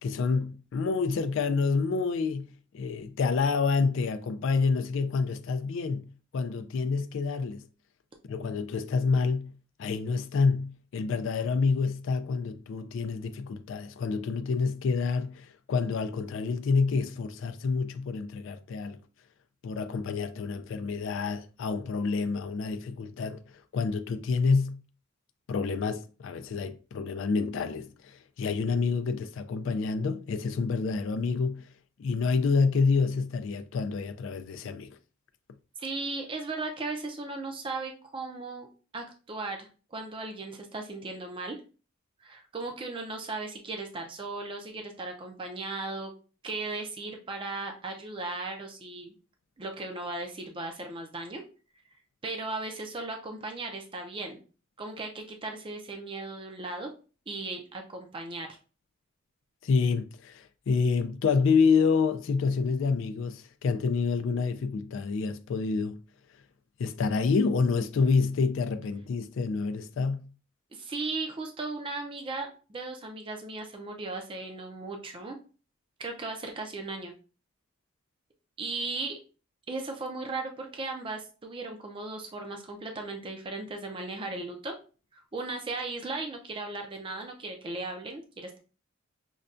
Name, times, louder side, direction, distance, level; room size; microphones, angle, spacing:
voice 1, 0.0-2.5 2.7-7.6 8.3-9.5 9.8-19.0 19.6-23.4 23.7-24.8 25.5-31.7 32.0-35.0 59.6-66.0 66.8-70.3, left 4 dB, 60° left, 0.3 m, -28 dB
voice 2, 35.8-38.7 38.9-41.6 42.2-46.1 46.4-49.1 49.6-51.4 52.2-54.4 54.8-56.9 57.3-58.6 70.7-75.4 76.0-77.1 78.6-79.2 79.7-84.8 85.1-88.6, right 3 dB, 25° right, 0.4 m, -37 dB
5.2 x 2.2 x 2.5 m
head